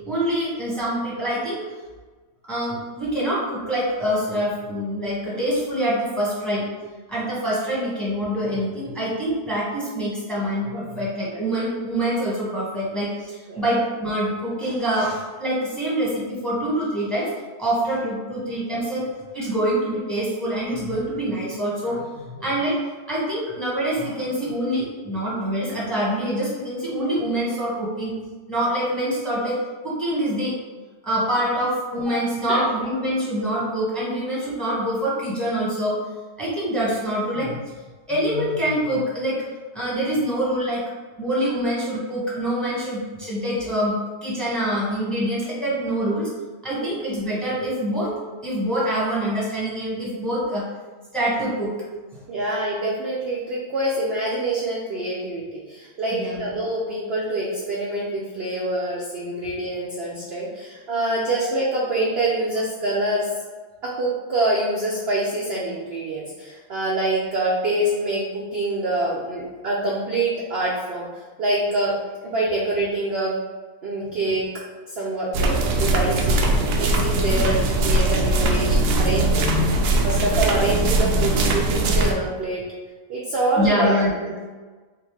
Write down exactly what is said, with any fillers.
Only uh, some people, I think, uh, we cannot cook like uh, s- uh, mm, like uh, tastefully at the first try. At the first try, we cannot do anything. I think practice makes the man perfect. Like woman, woman's also perfect. Like by uh, cooking uh, like same recipe for two to three times. After two to three times, like it's going to be tasteful and it's going to be nice also. And like I think nowadays we can see only not nowadays at the early ages we can see only women are cooking. Not like men thought like cooking is the uh, part of women's, not women should not cook and women should not go for kitchen also. I think that's not true. Like anyone can cook. Like uh, there is no rule like only women should cook, no man should, should take um, kitchen uh, ingredients, like that, no rules. I think it's better if both if both have an understanding and if both uh, start to cook. Yeah, it definitely it requires imagination and creativity. Like Yeah. allow people to experiment with flavors, ingredients, and style. Uh, just like a painter uses colors, a cook uh, uses spices and ingredients. Uh, like uh, taste make cooking uh, mm, a complete art form. Like uh, by decorating a mm, cake, somewhat like with icing, easy flavors create an image. Arranging First of all, arranging the food beautifully on a plate. It's all Yeah, yeah.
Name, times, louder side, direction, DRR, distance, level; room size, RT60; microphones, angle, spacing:
voice 1, 0.0-1.6 2.5-6.6 7.1-17.3 17.6-19.1 19.3-22.8 23.1-28.1 28.5-29.6 29.8-30.5 31.0-36.0 36.4-37.6 38.1-39.4 39.7-40.8 41.2-46.3 46.6-48.1 48.4-50.7 51.1-51.7 52.1-52.2 56.1-56.4 76.7-76.8 77.2-77.4 78.9-79.7 81.2-81.6 83.5-84.3, equal, ahead, -7 dB, 1.2 m, -25 dB
voice 2, 52.3-63.3 63.8-71.1 71.4-71.9 72.2-73.3 73.8-74.5 74.9-77.6 77.8-79.5 80.0-82.6 83.1-84.0, right 1 dB, 55° right, -4 dB, 0.7 m, -25 dB
sound 1, 75.3-82.1, right 2 dB, 80° right, 1.1 m, -20 dB
3.6 x 2.6 x 4.6 m, 1.3 s
omnidirectional pair, 1.6 m